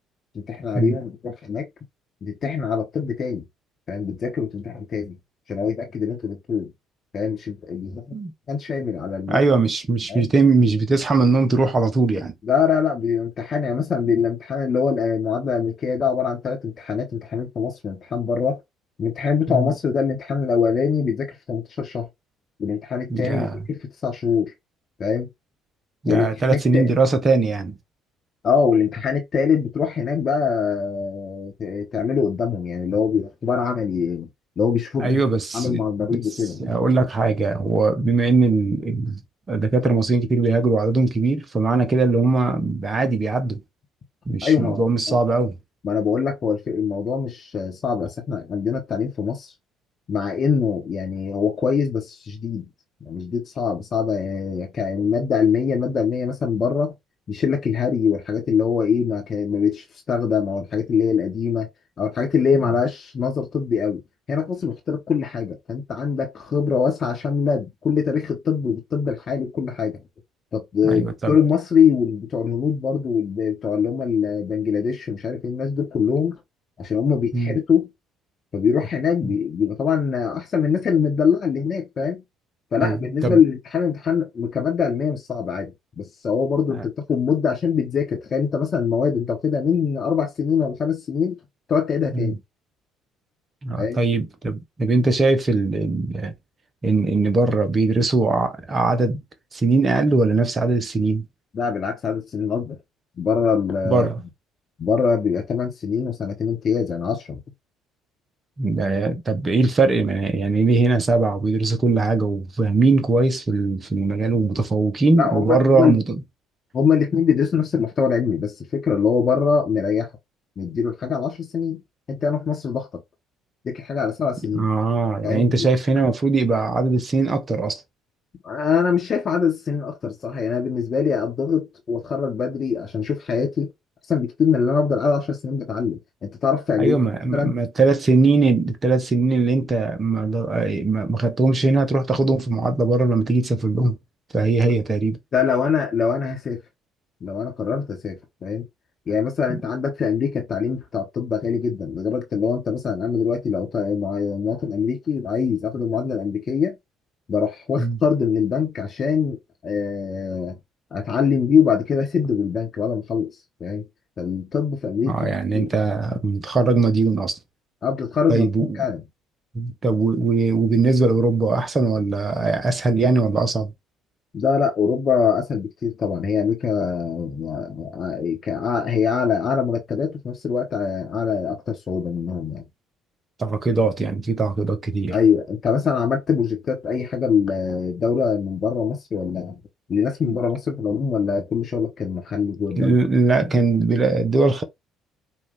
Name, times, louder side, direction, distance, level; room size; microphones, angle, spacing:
voice 1, 0.3-1.7 2.2-3.5 3.9-5.2 5.5-6.7 7.1-8.2 8.5-9.4 10.1-10.3 12.4-18.6 19.0-22.1 22.6-24.5 25.0-25.3 26.1-26.9 28.4-34.3 34.6-35.2 35.5-36.7 44.4-45.2 45.8-49.5 50.1-52.7 53.0-56.9 57.3-61.7 62.0-64.0 64.3-70.0 70.5-76.3 76.8-77.9 78.5-82.2 82.7-91.4 91.7-92.4 93.7-94.0 101.5-102.8 103.2-104.1 104.8-107.4 115.1-116.0 116.7-120.1 120.6-121.8 122.1-123.0 123.6-124.7 125.2-125.7 128.4-133.7 134.1-137.0 137.3-137.6 145.3-146.6 147.2-148.6 149.1-156.8 157.3-160.6 160.9-163.9 164.2-165.7 167.8-169.0 174.3-182.7 185.1-189.6 189.9-193.0, left 6 dB, 40° left, 1.2 m, -23 dB
voice 2, 9.3-12.3 19.5-19.7 23.1-23.6 26.0-27.8 35.0-35.8 36.3-39.2 39.5-43.6 44.3-45.5 70.8-71.3 77.3-77.6 79.2-79.3 82.8-83.0 83.2-83.4 86.7-86.8 92.1-92.3 93.6-96.3 96.8-99.2 99.5-101.3 103.8-104.2 108.6-116.2 124.5-127.8 136.8-144.0 144.3-145.2 149.5-149.6 157.8-158.0 165.0-167.4 168.3-168.8 169.5-173.7 183.4-185.2 190.3-190.4 192.8-194.6, right 3 dB, 30° right, 1.1 m, -20 dB
5.1 x 2.6 x 3.4 m
figure-of-eight pair, 50°, 0 cm